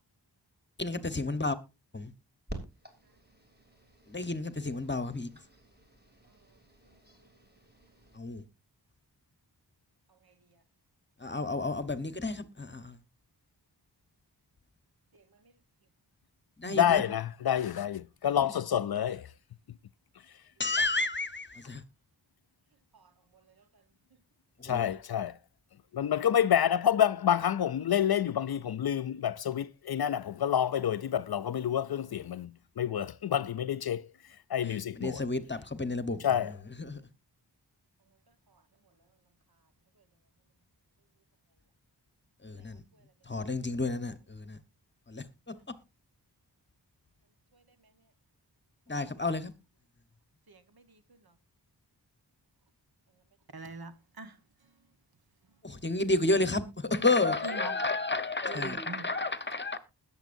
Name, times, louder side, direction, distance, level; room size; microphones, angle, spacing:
voice 1, 0.8-1.5 1.9-2.1 4.1-5.3 8.1-8.4 11.2-13.0 16.6-17.0 20.6-21.8 24.6-24.9 34.7-36.5 36.8-37.0 42.4-42.8 43.3-44.6 45.1-45.6 48.9-49.5 55.6-59.8, left 2 dB, 25° left, 1.1 m, -31 dB
sound 1, 2.5-8.2, right 1 dB, 25° right, 3.0 m, -49 dB
voice 2, 6.3-6.6 10.1-10.6 22.9-23.8 24.1-24.2 38.5-38.6 40.0-40.1 42.6-43.1 47.5-47.9 50.5-51.3 53.5-54.7 55.4-55.5 57.2-57.8 58.5-59.2, right 3 dB, 60° right, 1.2 m, -47 dB
voice 3, 16.6-19.3 24.6-25.4 25.9-34.0 34.5-35.2 36.2-36.5, left 9 dB, 60° left, 0.5 m, -28 dB
20.5 x 7.2 x 2.6 m
wide cardioid pair, 75°, 42 cm